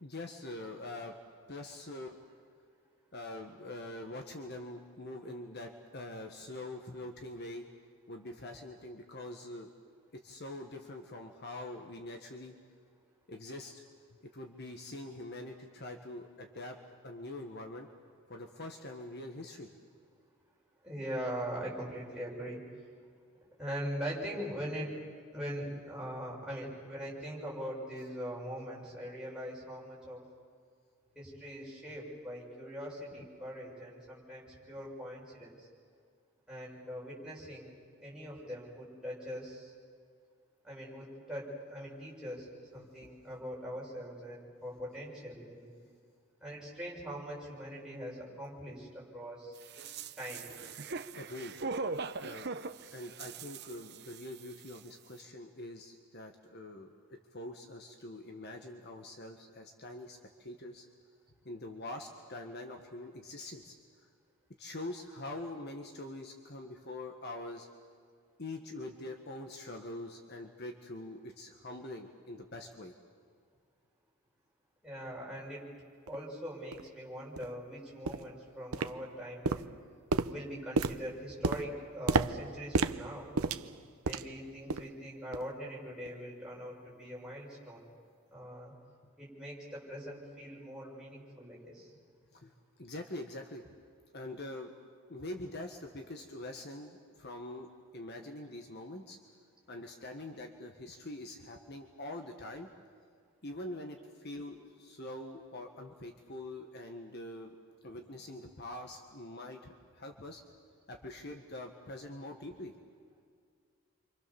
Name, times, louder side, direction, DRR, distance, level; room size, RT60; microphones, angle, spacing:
voice 1, 0.0-1.2 1.5-2.2 3.1-7.7 8.1-9.7 10.1-12.5 13.3-13.8 14.2-16.8 17.0-17.9 18.3-19.7 42.8-43.1 51.2-51.5 52.2-52.6 52.9-60.9 61.5-64.1 64.6-67.7 68.4-72.9 83.8-83.9 92.3-93.7 94.1-94.7 95.1-97.7 97.9-99.2 99.7-102.7 103.4-107.6 107.8-110.4 110.9-112.7, left 1 dB, 45° left, 4 dB, 1.6 m, -44 dB
voice 2, 20.8-22.6 23.6-24.9 25.3-30.2 31.2-35.7 36.5-37.7 38.0-39.7 40.6-42.5 42.7-45.7 46.4-49.6 50.2-50.6 74.8-75.6 76.1-79.7 80.3-83.6 84.0-87.9 88.3-88.7 89.2-91.9, equal, 5° right, -6 dB, 6.9 m, -42 dB
sound 1, 49.6-54.4 54.7-54.8, right 4 dB, 50° right, 0.8 m, -40 dB
sound 2, 76.1-76.2 76.7-76.8 77.4-77.5 78.1-78.4 78.7-79.2 79.5-84.4 84.7-85.0 85.3-85.5 86.1-86.2, right 4 dB, 80° right, 0.8 m, -33 dB
29.5 x 25.5 x 7.2 m, 2.2 s
head